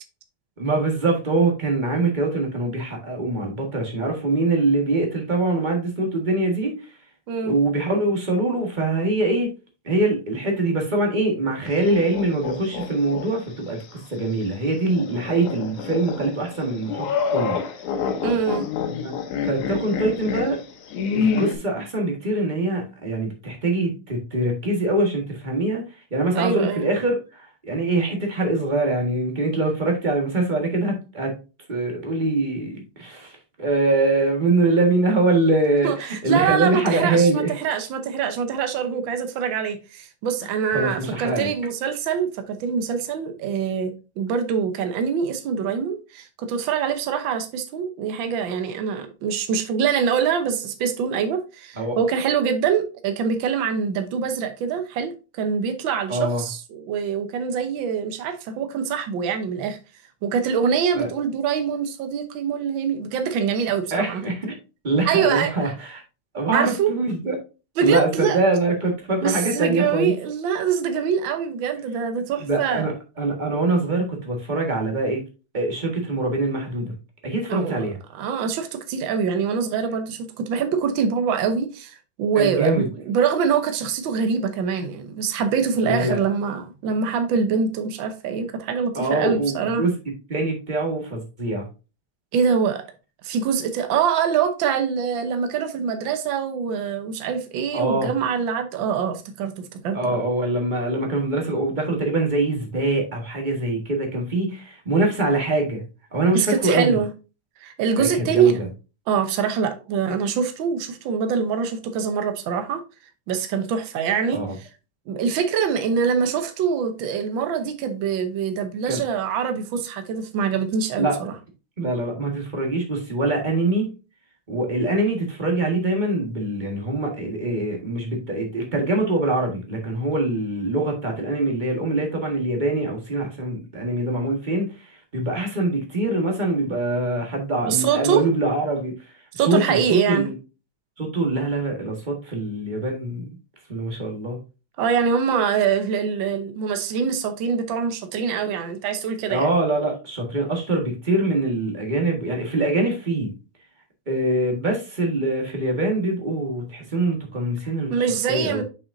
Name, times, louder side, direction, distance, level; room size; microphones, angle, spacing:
voice 1, 0.6-6.8 7.4-9.5 9.8-17.6 19.0-19.1 19.4-20.6 21.1-25.8 26.1-31.3 31.7-37.5 40.7-41.5 51.8-52.0 56.1-56.5 60.9-61.1 63.9-64.5 64.8-66.0 66.3-67.4 67.8-70.1 72.4-75.2 75.5-76.9 77.2-78.0 82.3-82.9 85.8-86.2 88.9-89.9 90.3-91.6 97.7-98.1 99.9-105.8 106.1-107.0 108.0-108.7 114.3-114.5 118.9-119.0 121.0-121.2 121.8-123.9 124.5-138.9 139.3-140.3 141.0-143.3 143.7-144.4 149.3-153.3 154.1-158.6, right 2 dB, 25° right, 0.9 m, -23 dB
sound 1, 11.7-13.3 13.7-13.8 14.8-21.6, left 6 dB, 80° left, 2.4 m, -27 dB
voice 2, 18.2-18.7 26.3-26.9 35.8-59.8 60.2-64.2 65.0-65.7 66.5-66.9 67.8-68.4 69.2-72.8 77.5-89.8 92.3-92.8 93.2-100.2 106.3-107.1 107.6-108.6 109.1-112.8 113.3-114.7 115.1-121.3 137.6-138.2 139.3-140.3 144.8-149.5 157.9-158.6, right 7 dB, 90° right, 1.0 m, -24 dB
6.9 x 5.9 x 2.6 m
omnidirectional pair, 3.4 m